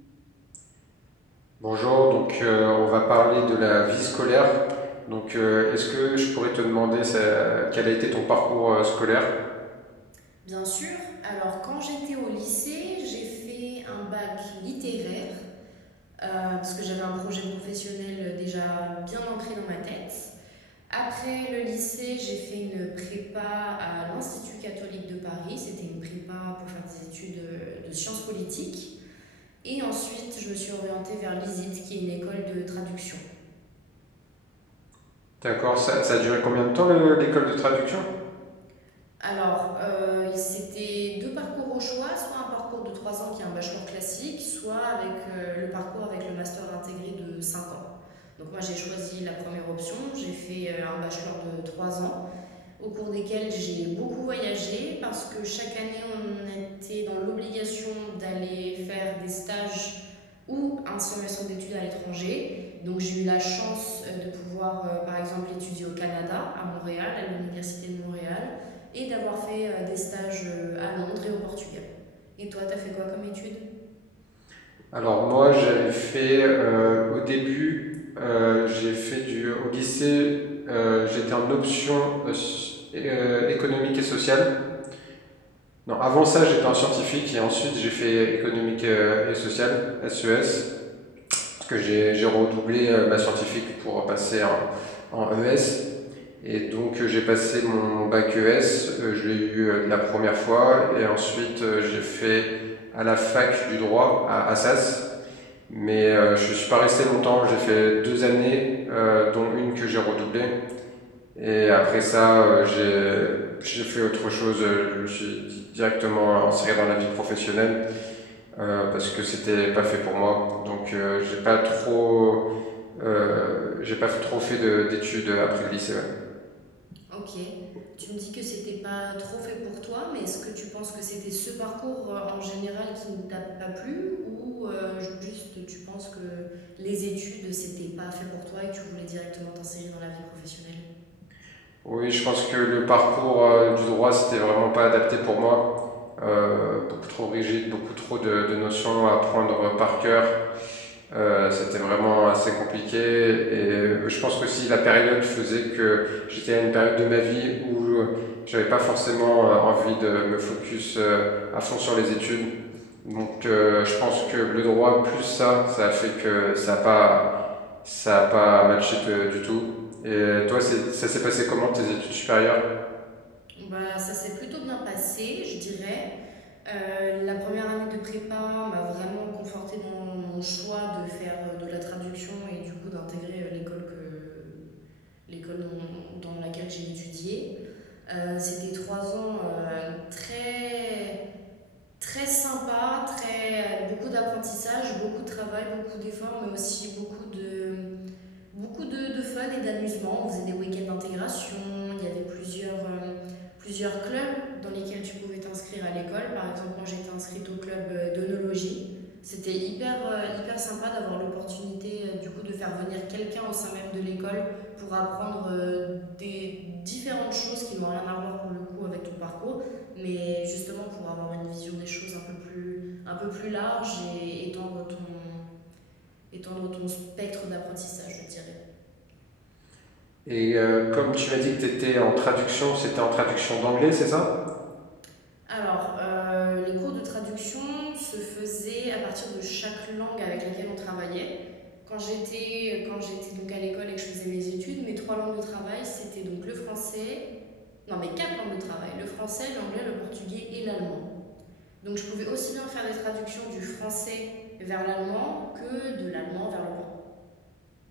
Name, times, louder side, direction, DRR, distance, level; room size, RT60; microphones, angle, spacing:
voice 1, 1.6-4.6 5.1-9.3 35.4-38.1 74.5-74.6 74.9-77.8 78.2-80.4 80.7-84.5 85.9-90.6 91.3-91.4 91.7-95.8 96.4-102.5 102.9-105.4 105.7-110.5 111.4-118.2 118.5-122.4 122.9-126.1 141.8-145.6 146.2-146.8 147.1-161.3 161.5-162.5 163.0-167.2 167.8-169.6 170.0-172.6 230.3-234.3, equal, 10° right, -4 dB, 0.5 m, -22 dB
voice 2, 10.4-15.4 16.2-33.2 39.2-47.8 48.1-60.2 60.5-71.9 72.4-73.6 127.1-127.5 128.0-140.8 173.5-184.6 185.3-191.2 192.0-197.9 198.5-208.8 209.2-225.4 226.3-228.6 235.5-241.5 241.9-247.2 247.9-251.0 251.8-254.3 254.6-256.9, right 1 dB, 55° right, 0 dB, 0.9 m, -32 dB
6.0 x 3.2 x 5.4 m, 1.5 s
head